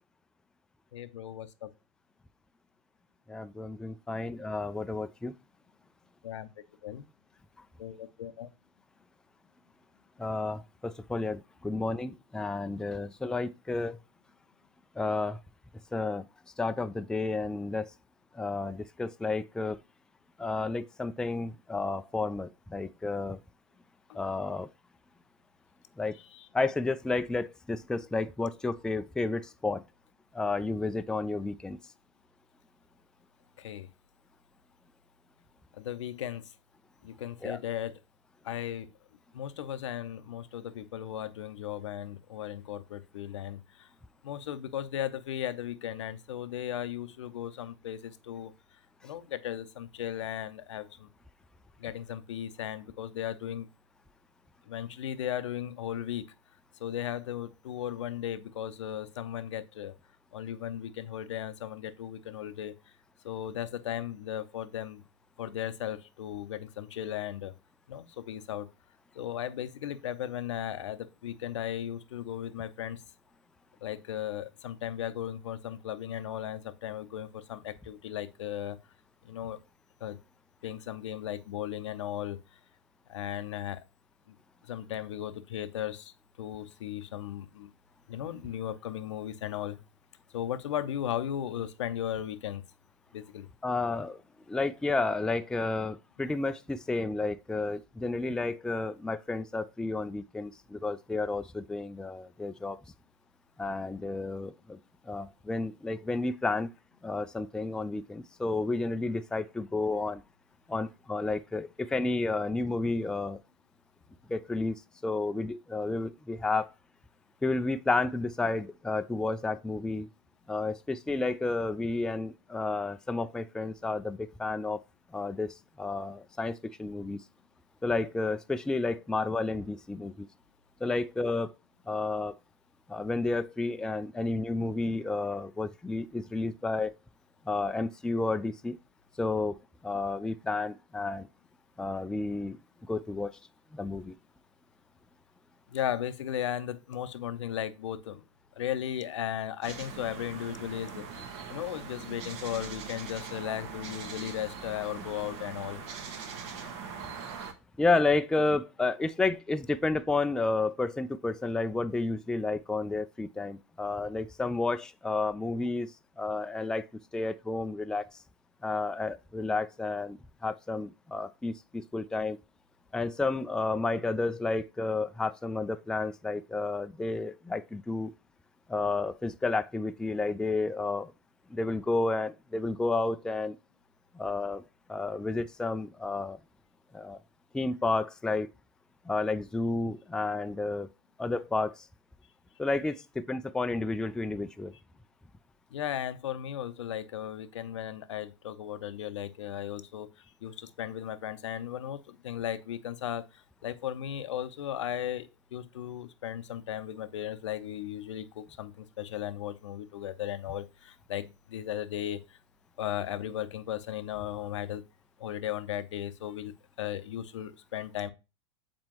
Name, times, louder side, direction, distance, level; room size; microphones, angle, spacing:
voice 1, 0.9-1.7 6.2-6.5 6.8-7.0 7.8-8.5 24.1-24.2 26.3-26.5 33.6-33.9 35.7-36.5 37.0-38.0 38.4-38.9 39.3-43.9 44.2-48.5 49.0-51.1 51.8-53.7 54.7-56.3 56.8-59.9 60.3-62.7 63.2-65.0 65.4-67.5 67.9-68.7 69.1-73.0 73.8-78.8 79.2-79.6 80.0-80.2 80.6-82.4 83.1-83.8 84.7-86.1 86.4-87.7 88.1-89.8 90.3-92.6 93.1-93.5 145.7-148.2 148.6-151.2 151.5-155.8 195.7-212.4 212.8-214.8 215.2-218.1, left 11 dB, 80° left, 0.6 m, -36 dB
voice 2, 3.3-5.4 10.2-14.0 15.0-15.4 15.9-16.2 16.6-17.9 18.3-19.8 20.4-23.4 24.1-24.7 26.0-26.1 26.5-29.8 30.3-31.8 37.4-37.6 93.6-94.2 94.5-102.8 103.6-104.8 105.1-106.7 107.0-110.2 110.7-113.4 114.3-116.7 117.4-120.1 120.5-124.8 125.1-127.2 127.8-130.3 130.8-131.5 131.9-132.4 132.9-136.9 137.5-138.8 139.2-139.6 139.8-141.3 141.8-142.6 142.9-143.3 143.7-144.2 157.8-165.9 166.2-166.9 167.1-168.1 168.6-172.4 172.9-178.1 178.7-181.1 181.5-183.6 184.1-184.6 184.9-186.4 186.9-187.2 187.5-188.5 189.1-190.9 191.2-191.9 192.6-194.7, left 3 dB, 5° left, 0.3 m, -31 dB
sound 1, 149.6-157.5, right 5 dB, 60° right, 1.2 m, -42 dB
7.5 x 4.3 x 2.9 m
hypercardioid pair, 100°, 15 cm